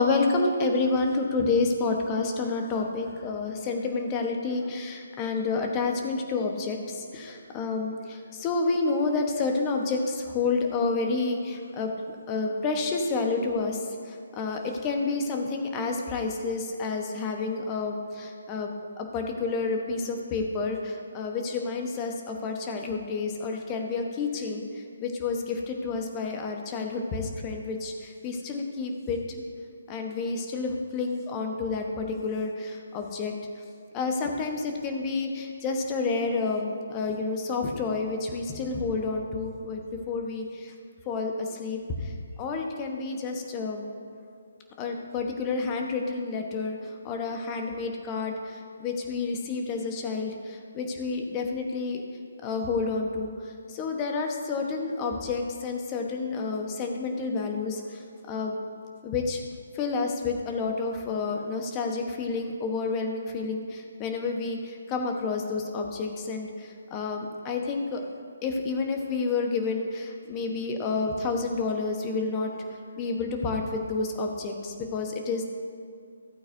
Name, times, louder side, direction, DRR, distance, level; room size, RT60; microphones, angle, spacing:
voice 1, 0.0-11.9 12.3-18.7 19.0-29.2 29.9-33.3 33.9-39.8 40.1-40.7 41.1-42.1 42.4-43.9 44.8-52.0 52.4-53.3 53.7-58.0 58.3-58.6 59.0-59.4 59.7-68.0 68.4-72.5 73.0-75.4, left 4 dB, 25° left, 3 dB, 1.1 m, -29 dB
15.0 x 8.5 x 2.7 m, 2.3 s
figure-of-eight pair, 150°, 0 cm